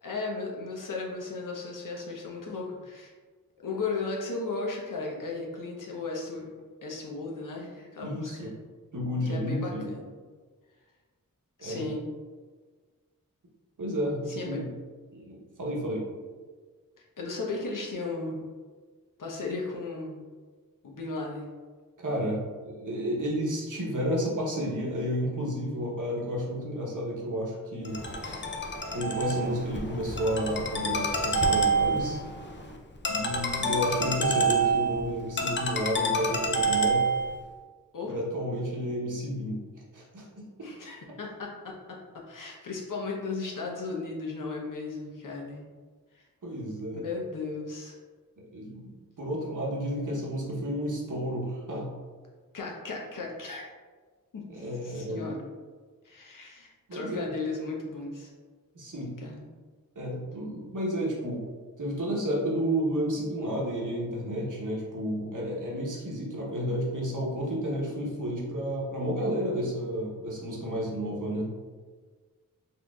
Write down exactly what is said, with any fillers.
É, meu, meu cérebro assim nas associações estão muito louco. O Gorillaz eu gosto, cara. É Clint Westwood, Westwood, né? Aquela música Isso. Do Good que é bem Night, né? bacana. É, Sim, pois é. sim, é bem. Falei, falei. Eu não sabia que eles tinham parceria com o Bin Laden. Cara, e- eles tiveram essa parceria, né? Eu, inclusive, uma parada que eu acho muito engraçada é que eu acho que com essa música ele começou a fazer sucessões planetares. E eu acho que ele percebeu que o nome do M C Bin Laden era show de bola. Ele Oh, atualmente ele é M C Bin. principalmente nos Estados Unidos, não é mesmo, cara? Pois é. Meu Deus. Por outro lado, dizem que essa música foi um estouro. KKKK. É, Senhora. mas é, Trocadilhos muito bons. sim. Cara. É, tu- mas é, tipo, teve toda essa época do, do M C Bin Laden e a internet, né? Tipo, é, é meio esquisito, na verdade, pensar o quanto a internet foi influente pra, pra uma galera dessa, dessa música mais nova, né?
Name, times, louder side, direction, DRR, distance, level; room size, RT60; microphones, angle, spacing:
voice 1, 0.0-3.1 3.6-6.5 6.8-8.5 9.3-10.1 11.6-12.0 14.3-14.6 17.2-18.5 19.2-20.2 20.8-21.5 37.9-38.2 40.6-42.0 42.3-45.6 46.1-46.3 46.9-48.0 52.5-53.7 54.3-54.5 54.8-55.4 56.0-58.3 59.2-59.5, left 3 dB, 65° left, -2 dB, 0.8 m, -35 dB
voice 2, 8.0-8.5 8.9-9.9 11.6-11.9 13.8-14.7 15.1-16.1 22.0-28.0 28.9-32.2 33.0-37.1 38.0-39.6 39.9-40.5 46.4-47.1 48.4-51.9 54.5-55.3 56.9-57.3 58.7-59.1 59.9-61.4 61.8-71.5, equal, 60° right, -3 dB, 1.1 m, -31 dB
Ringtone, 27.8-37.4, right 2 dB, 35° left, 0.5 m, -28 dB
4.3 x 2.6 x 2.3 m, 1.4 s
cardioid pair, 45°, 34 cm